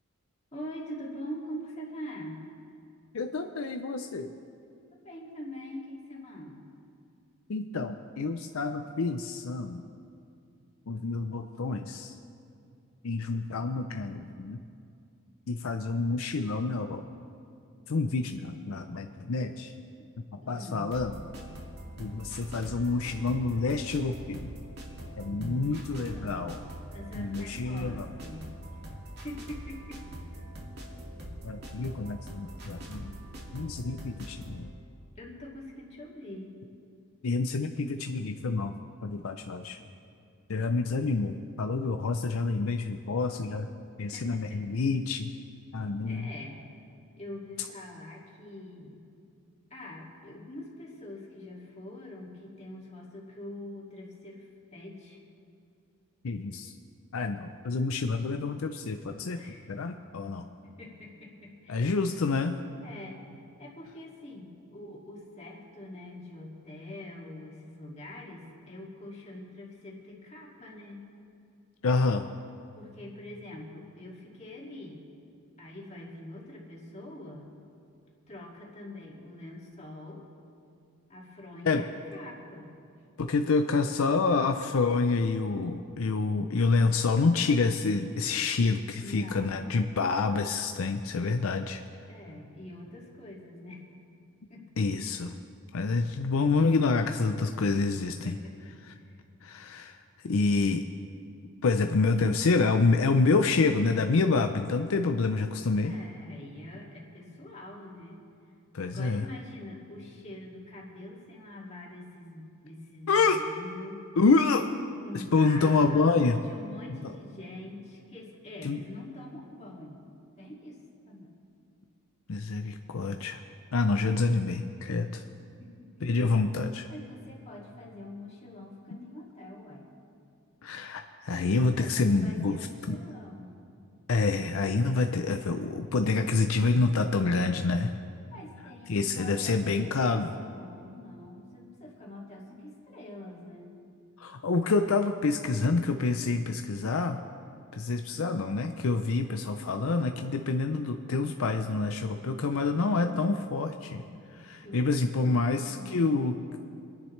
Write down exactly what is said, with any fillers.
Oi, tudo bom? Como que você tá? Eu também, e você. Tô bem também, o que que você manda? Então, eu estava pensando, os meus botões, em juntar uma graninha e fazer um mochilão na Europa. Tinha um vídeo na, na, na internet, um rapaz Hum, falando que você fazer um mochilão no leste europeu. É muito legal. você Um vai fazer mochilão. como? Viu como é que você não sei nem o que tinha. Eu não tô conseguindo te ouvir. E eu não sei nem o que tinha ali, foi mal, quando eu bati lá. Eu já me desanimou. Falou do roça, já lembrei de roça, já pensei na minha rinite. Ah, não. É, eu ouvi falar que. Ah, algumas pessoas que já foram, que tem uns hostels que o travesseiro fede. Que isso? Ah, não. Fazer mochilão eu vou ter pra você. Pode ser? Será? Ou não? É justo, né? É, é porque assim, o, o certo, né, de hotel, esses lugares, é o colchão e o travesseiro ter capa, né? Aham. Porque, por exemplo, eu fiquei ali, aí vai vir outra pessoa, troca também o lençol, a fronha e a É, capa. porque trocar só a fronha e o, e o, e o lençol não tira esse, esse cheiro que fica, né? De Não, baba, esses tem, isso é verdade. é, e outras coisas, né? Isso. Mas a gente- vamos vamos ignorar que essas outras coisas existem. E, por exemplo, o meu travesseiro é o, é o meu cheiro, né? Da minha baba, então não tem problema, já acostumei. É, aí é, é pessoal, né? Pois Agora é. imagina o cheiro do cabelo sem lavar desses, desses dias, o, Uh! o Esse povo não toma carro banho. de um monte de gente, que esse- é, eles não tomam banho. Tem isso também. Misericórdia. Ah, não, já desanimei. Credo. Perdi a vontade. Mas você pode fazer um mochilão ficando em hotel, ué. Aí eu vou ter que ser. Fazer mochilão. É, aí não vai ter. é, O poder aquisitivo ele não tá tão grande, né? Mas tem uns Esse deve ser hotéis bem caro. mesmo. Não, você não precisa ficar no hotel cinco estrelas, né? O que eu tava pesquisando, que eu pensei em pesquisar, pensei em pesquisar não, né? Que eu vi o pessoal falando, é que dependendo do teus países no leste europeu, que a moeda não é tão forte. E, tipo assim, por mais que o,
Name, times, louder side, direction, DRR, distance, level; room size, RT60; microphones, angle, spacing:
voice 1, 0.5-2.5 4.9-6.6 20.0-20.1 20.4-20.9 25.2-26.5 26.9-28.8 29.2-30.0 30.3-30.4 35.2-36.5 44.1-44.8 46.1-46.7 47.2-49.0 49.7-55.2 59.3-59.7 60.6-61.9 62.8-63.2 63.6-71.0 72.8-75.0 75.6-77.5 78.3-80.3 81.1-82.7 89.0-89.7 92.1-93.9 94.5-94.7 98.2-99.2 105.8-108.2 108.8-114.0 115.0-120.1 120.4-121.3 125.6-126.1 126.9-129.9 131.8-133.5 138.3-143.7 148.1-148.5 154.6-154.8 155.2-156.7, left 1 dB, 30° left, -3 dB, 2.3 m, -44 dB
voice 2, 3.1-4.3 7.5-9.8 10.9-12.1 13.0-14.6 15.5-17.1 17.9-19.7 20.5-21.2 22.0-24.5 25.2-26.6 27.1-28.1 31.4-33.1 33.5-34.7 37.2-38.7 39.0-39.8 40.5-43.7 44.0-45.3 45.7-46.3 56.2-56.7 57.1-59.4 59.7-60.5 61.7-62.6 71.8-72.3 81.7-81.8 83.2-91.8 94.8-95.4 95.7-98.4 99.4-100.0 100.2-100.8 101.6-105.9 108.7-109.2 113.1-113.4 114.2-114.7 115.1-116.4 117.0-117.1 118.6-118.8 122.3-123.4 123.7-125.2 126.0-126.9 130.6-132.6 132.9-133.0 134.1-137.9 138.9-140.3 144.2-147.2 147.7-154.0 154.3-156.3, left 3 dB, 75° left, 6 dB, 0.5 m, -27 dB
sound 1, 20.9-34.6, right 1 dB, 50° right, 2.2 m, -43 dB
25.5 x 10.5 x 3.2 m, 2.5 s
head